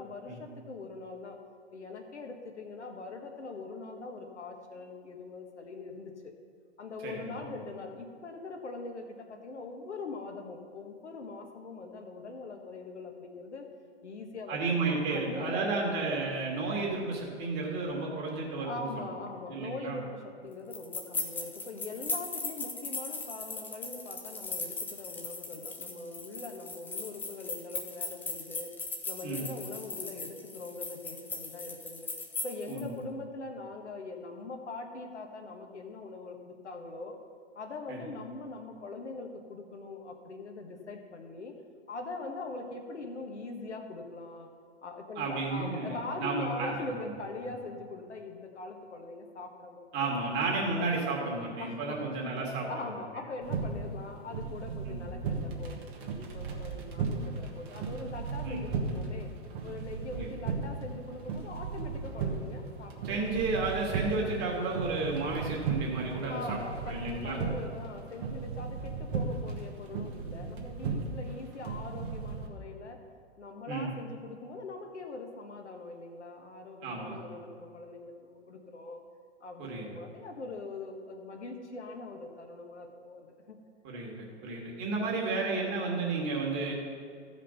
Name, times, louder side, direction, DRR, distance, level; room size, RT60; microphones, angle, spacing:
voice 1, 0.0-1.4 1.7-6.3 6.8-13.7 14.0-14.8 15.1-16.2 18.6-28.7 29.1-32.1 32.4-37.1 37.5-41.5 41.9-44.5 44.8-50.1 51.6-52.1 52.7-59.3 59.6-63.4 66.3-73.0 73.4-79.0 79.4-83.6, left 3 dB, 75° left, 4 dB, 1.5 m, -42 dB
voice 2, 7.0-7.4 14.5-19.0 19.5-20.0 29.2-29.4 32.7-32.9 37.9-38.1 45.2-46.7 49.9-52.7 54.9-55.0 58.4-58.6 60.1-60.3 63.0-66.6 66.9-67.4 73.7-73.9 76.8-77.2 79.6-79.9 83.8-86.7, right 3 dB, 30° right, -2 dB, 2.4 m, -32 dB
sound 1, 20.7-32.8, left 3 dB, 5° left, 0.5 m, -38 dB
sound 2, 53.4-72.5, right 4 dB, 45° right, 1.6 m, -36 dB
14.5 x 5.1 x 5.5 m, 2.2 s
figure-of-eight pair, 110°, 35 cm